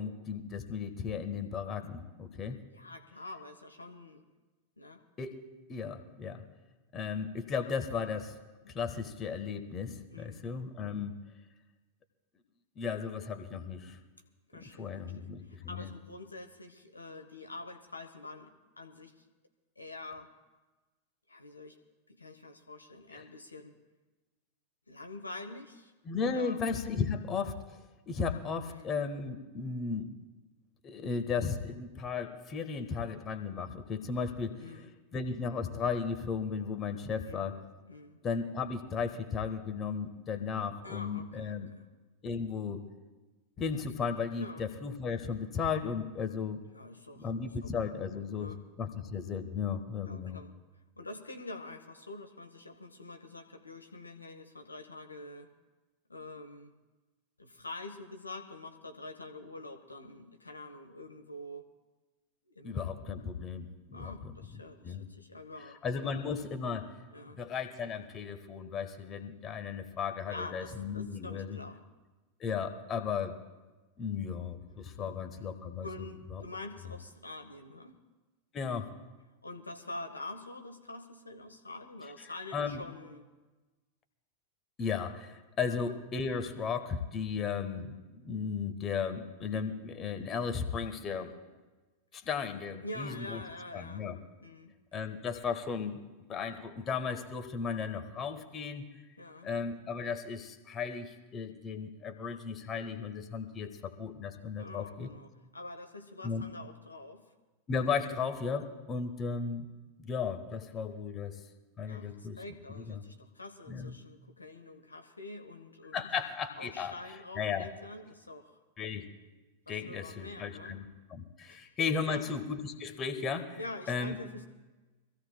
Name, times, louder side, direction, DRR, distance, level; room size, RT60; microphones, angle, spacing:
voice 1, 0.0-2.6 5.2-5.4 5.7-6.4 6.9-8.3 8.6-11.1 12.8-14.0 14.8-15.9 23.1-23.2 26.1-27.8 28.1-30.1 30.8-34.6 35.1-37.6 38.2-41.7 42.2-42.8 43.6-46.6 47.2-48.5 48.8-50.4 62.6-64.3 64.8-65.1 65.8-66.9 67.4-71.6 72.4-73.4 74.0-75.9 76.3-76.4 78.5-78.9 82.5-82.8 84.8-91.3 92.1-93.4 93.7-94.2 94.9-96.0 96.3-98.9 99.4-105.1 106.2-106.5 107.7-109.7 110.0-111.4 111.8-112.4 112.8-113.0 113.7-113.9 115.9-116.9 117.4-117.7 118.8-119.1 119.7-123.6 123.9-124.2, left 5 dB, 25° left, 7 dB, 1.3 m, -35 dB
voice 2, 2.7-4.2 4.8-5.0 10.1-10.5 14.5-14.9 15.2-19.2 19.8-20.3 21.3-21.8 22.1-23.7 24.9-25.9 26.2-26.6 28.6-28.9 34.6-34.9 37.2-37.5 37.9-38.2 40.8-41.9 44.4-44.7 46.7-47.3 47.6-47.7 48.1-48.6 50.0-50.5 51.0-55.5 56.1-56.7 57.4-61.7 62.5-62.9 63.9-66.2 67.1-67.4 70.3-71.8 75.0-75.2 75.8-78.0 79.4-83.2 85.6-85.8 92.8-94.1 94.4-94.7 99.2-99.5 104.6-107.3 111.9-116.1 116.6-118.6 119.7-120.8 121.5-121.7 122.0-122.3 123.5-124.4, left 2 dB, 80° left, 6 dB, 0.9 m, -46 dB
24.5 x 15.5 x 2.3 m, 1.2 s
figure-of-eight pair, 90°, 0 cm